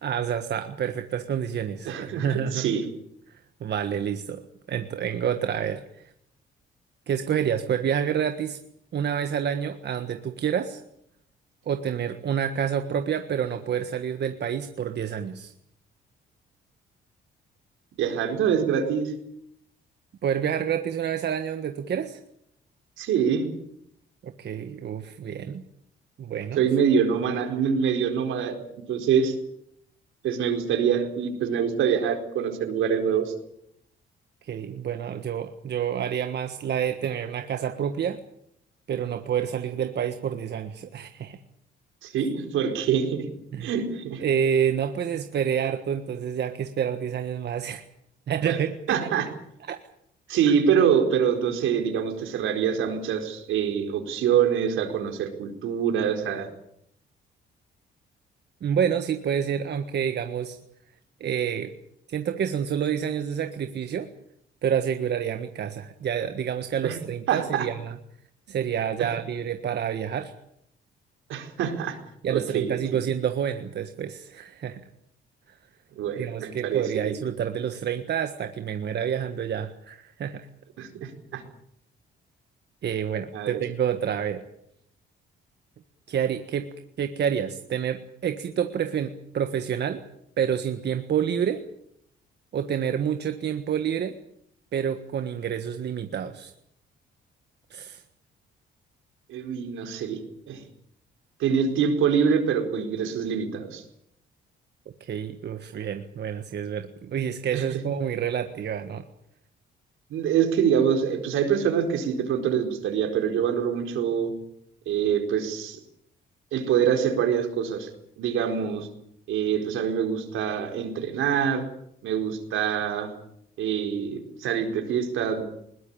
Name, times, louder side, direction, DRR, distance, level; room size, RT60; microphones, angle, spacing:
voice 1, 0.0-2.7 3.6-4.4 4.7-6.1 7.1-8.6 8.9-10.8 11.7-15.5 20.2-22.2 24.2-25.6 26.2-26.6 34.4-38.2 38.9-41.4 43.5-43.7 44.2-47.8 48.3-49.0 49.7-49.8 58.6-60.6 61.2-61.7 62.1-64.1 64.6-68.0 68.5-70.3 72.2-74.8 76.2-80.5 82.8-84.4 86.1-86.7 87.0-90.0 90.4-91.6 92.5-94.2 94.7-96.5 97.7-98.0 105.0-109.0, right 8 dB, 60° right, 7 dB, 1.5 m, -28 dB
voice 2, 1.8-2.8 18.0-19.1 23.0-23.4 26.6-28.6 28.9-29.4 30.2-33.3 42.0-43.3 43.6-44.2 48.4-48.6 48.9-49.3 50.3-56.5 66.8-67.0 67.3-67.7 69.0-69.1 71.3-72.0 72.3-72.8 75.9-77.1 80.8-81.4 83.3-83.6 99.3-100.2 100.5-100.6 101.4-103.8 107.5-107.6 110.1-114.3 114.9-115.8 116.5-117.9 118.2-118.9 119.3-121.6 122.0-123.1 123.6-125.4, right 7 dB, 85° right, 5 dB, 4.4 m, -25 dB
21.0 x 19.0 x 8.9 m, 0.74 s
cardioid pair, 90°, 20 cm